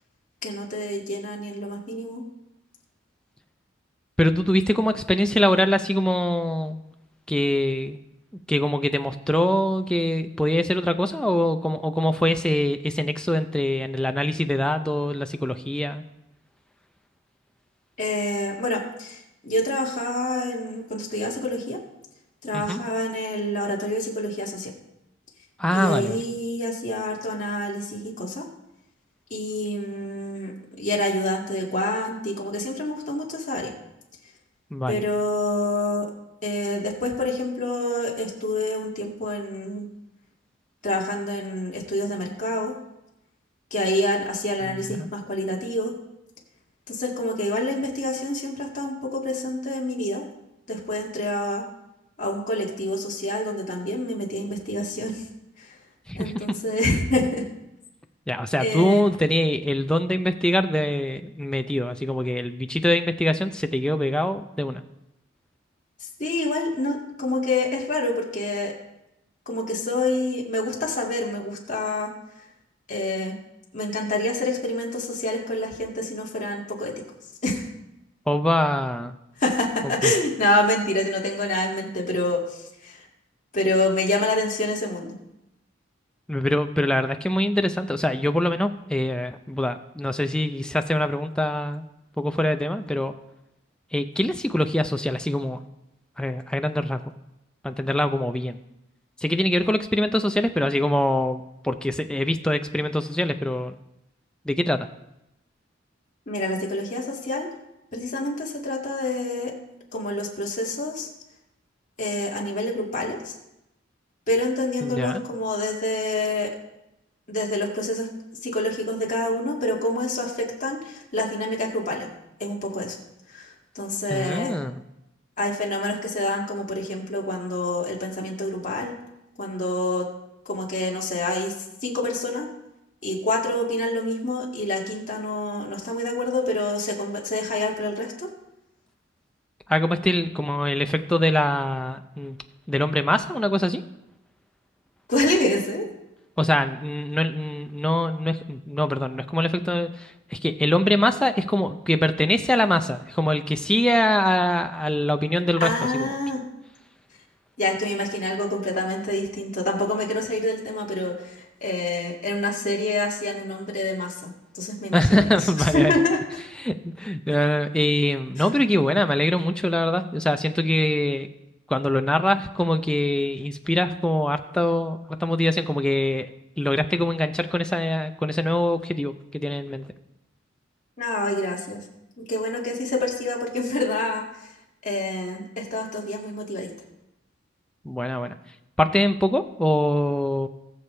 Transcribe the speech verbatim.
que no te llena ni en lo más mínimo. Pero tú tuviste como experiencia laboral así como que, que como que te mostró que podía ser otra cosa o cómo, o cómo fue ese, ese nexo entre el análisis de datos, la psicología. Eh, bueno, yo trabajaba en, cuando estudiaba psicología, Ujú. trabajaba en el laboratorio de psicología social y Ah, vale, vale. ahí hacía harto análisis y cosas y, mm, y era ayudante de Quanti, como que siempre me gustó mucho esa área. Vale. Pero eh, después, por ejemplo, estuve un tiempo en, trabajando en estudios de mercado, que ahí hacía el análisis Ya. más cualitativo. Entonces, como que igual la investigación siempre ha estado un poco presente en mi vida. Después entré a, a un colectivo social donde también me metí a investigación. Entonces, Ya, o sea, tú eh, tenías el don de investigar de metido, así como que el bichito de investigación se te quedó pegado de una. sí, igual no, como que es raro porque como que soy, me gusta saber, me gusta, eh, me encantaría hacer experimentos sociales con la gente si no fueran poco éticos. Opa. Ok. No, mentira, no tengo nada en mente, pero, pero me llama la atención ese mundo. Pero, pero la verdad es que es muy interesante. O sea, yo por lo menos, eh, puta, no sé si quizás sea una pregunta un poco fuera de tema, pero eh, ¿qué es la psicología social? Así como a, a grandes rasgos, para entenderla como bien. Sé que tiene que ver con los experimentos sociales, pero así como porque se- he visto experimentos sociales, pero ¿de qué trata? Mira, la psicología social precisamente se trata de como los procesos eh, a niveles grupales, pero entendiéndolos Ya, como desde, desde los procesos psicológicos de cada uno, pero cómo eso afecta las dinámicas grupales. Es un poco eso. Entonces, ah, hay fenómenos que se dan como por ejemplo cuando el pensamiento grupal, cuando como que, no sé, hay cinco personas y cuatro opinan lo mismo y la quinta no, no está muy de acuerdo, pero se, se deja llevar por el resto. ah, como este, el- como el efecto de la, del hombre masa, una cosa así. ¿Cuál es ese? O sea, no, no, no es, no, perdón, no es como el efecto, de- es que el hombre masa es como que pertenece a la masa, es como el que sigue a, a la opinión del resto, así como, Ah, ya es que me imaginé algo completamente distinto. Tampoco me quiero salir del tema, pero eh, en una serie hacían un hombre de masa. Entonces me imaginé eso. vale, vale. Eh, eh, no, pero qué buena, me alegro mucho, la verdad. O sea, siento que cuando lo narras, como que inspiras como harto, harta motivación, como que lograste como enganchar con esa, con ese nuevo objetivo que tienes en mente. Ay, gracias. Qué bueno que así se perciba porque en verdad eh, he estado estos días muy motivadita. Buena, buena. ¿Parte un poco o...?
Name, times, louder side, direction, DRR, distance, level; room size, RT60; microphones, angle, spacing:
voice 1, 0.4-2.2 18.0-21.8 22.4-24.7 25.7-28.5 29.3-30.5 30.8-33.7 34.9-36.1 36.4-39.9 40.8-42.7 43.7-45.9 46.9-50.2 50.7-51.6 52.2-55.2 55.6-55.8 56.1-57.4 58.6-59.1 66.0-68.7 69.5-72.1 72.9-73.4 73.7-76.9 77.4-77.7 79.4-83.1 83.5-85.2 106.3-107.5 107.9-109.5 109.9-111.1 112.0-113.4 114.3-116.5 117.3-118.1 118.4-122.1 122.4-123.0 123.3-124.6 125.4-129.0 129.4-130.1 130.5-131.5 131.8-132.5 133.0-138.3 145.1-145.9 155.6-156.4 157.6-166.2 168.4-168.5 181.0-181.8 182.2-184.5 184.8-186.7, left 1 dB, 40° left, -2 dB, 2.1 m, -27 dB
voice 2, 4.2-6.8 7.3-8.0 8.5-16.0 22.5-22.8 25.6-26.2 34.7-35.0 44.6-45.1 56.1-56.4 58.3-64.8 78.3-79.2 80.0-80.1 86.3-91.9 92.2-93.1 93.9-95.6 96.2-97.0 97.6-98.6 99.2-103.7 104.4-104.9 114.8-115.2 124.1-124.8 139.7-142.4 142.7-143.8 146.4-156.1 164.9-165.9 166.6-171.3 171.7-176.3 176.6-179.8 187.8-188.3 188.8-190.5, left 1 dB, 5° left, 7 dB, 0.5 m, -23 dB
20.0 x 6.8 x 3.3 m, 0.89 s
head